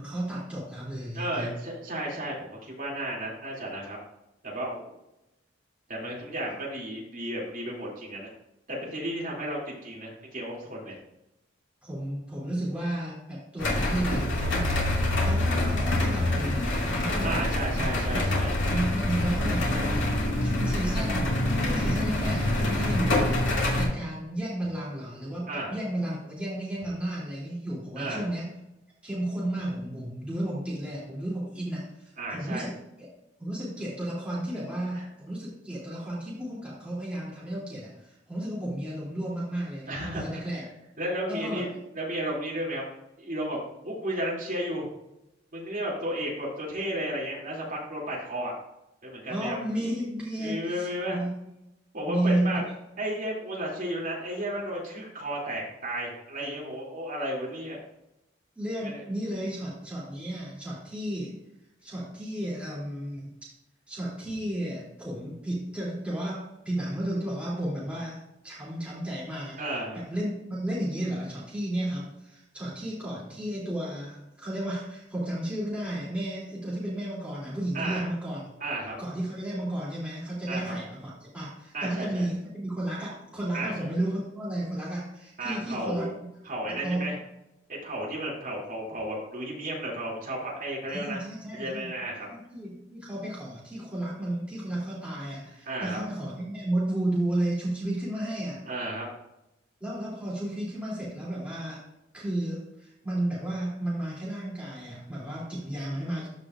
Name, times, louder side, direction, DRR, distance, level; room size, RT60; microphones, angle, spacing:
voice 1, 0.0-1.5 11.8-17.4 17.8-18.2 18.7-28.5 29.0-33.1 33.4-40.6 41.3-41.7 49.3-51.3 52.1-52.7 58.6-61.3 61.8-63.3 63.9-69.6 69.9-78.4 79.0-86.1 86.7-87.1 90.9-91.9 92.3-98.6 99.8-101.8 102.1-106.3, right 1 dB, 5° right, -8 dB, 2.8 m, -33 dB
voice 2, 1.1-4.0 4.4-5.0 5.9-8.3 8.7-11.0 17.2-18.6 25.5-25.7 28.0-28.2 32.2-32.7 35.0-35.1 39.9-40.4 41.0-41.7 41.9-42.8 43.2-44.8 45.5-48.5 49.0-49.6 50.4-51.2 51.9-52.6 53.0-57.8 58.8-59.0 69.6-70.0 77.7-78.1 78.6-79.0 80.5-80.7 81.7-82.3 83.5-83.9 85.4-86.1 86.4-87.1 87.7-91.2 91.5-92.3 95.7-96.0 98.6-99.1, right 1 dB, 45° right, -4 dB, 2.7 m, -33 dB
sound 1, 13.6-23.9, left 1 dB, 70° left, 2.4 m, -26 dB
14.0 x 5.0 x 2.5 m, 0.89 s
head